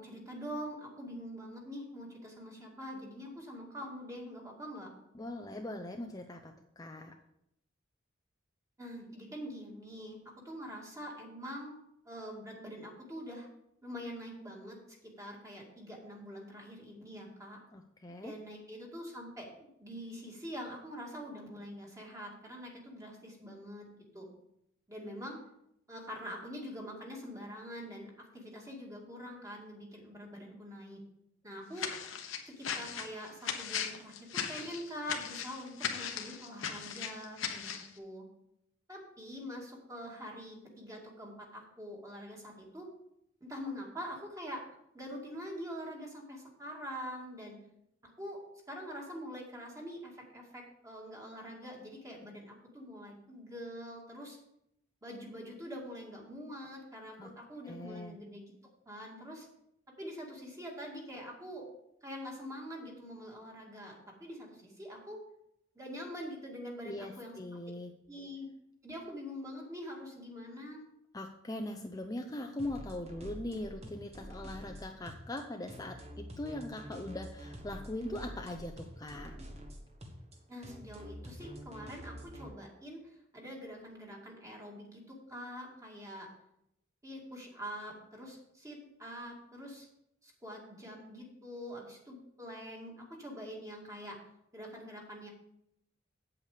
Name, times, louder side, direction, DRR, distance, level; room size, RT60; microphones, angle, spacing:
voice 1, 0.0-4.9 8.8-10.2 10.4-11.8 12.1-13.5 13.8-14.8 15.2-17.6 18.2-23.9 24.1-24.3 24.9-25.4 25.9-31.0 31.4-31.9 32.5-38.3 38.9-42.9 43.4-44.6 44.9-47.6 48.2-48.4 48.7-54.4 55.0-58.5 58.9-59.5 60.0-61.7 62.0-65.2 65.8-67.3 68.1-68.5 68.8-70.8 80.5-86.3 87.0-89.9 90.2-94.2 94.5-95.3, equal, 15° right, -1 dB, 2.2 m, -45 dB
voice 2, 5.1-7.2 17.7-18.3 57.2-57.3 57.6-58.1 66.8-67.9 71.1-79.3, left 1 dB, 20° left, 3 dB, 0.6 m, -41 dB
sound 1, 31.8-37.9, left 7 dB, 90° left, 1.2 m, -38 dB
sound 2, 72.6-82.5, equal, 35° right, 1.4 m, -47 dB
8.3 x 8.3 x 5.0 m, 0.79 s
head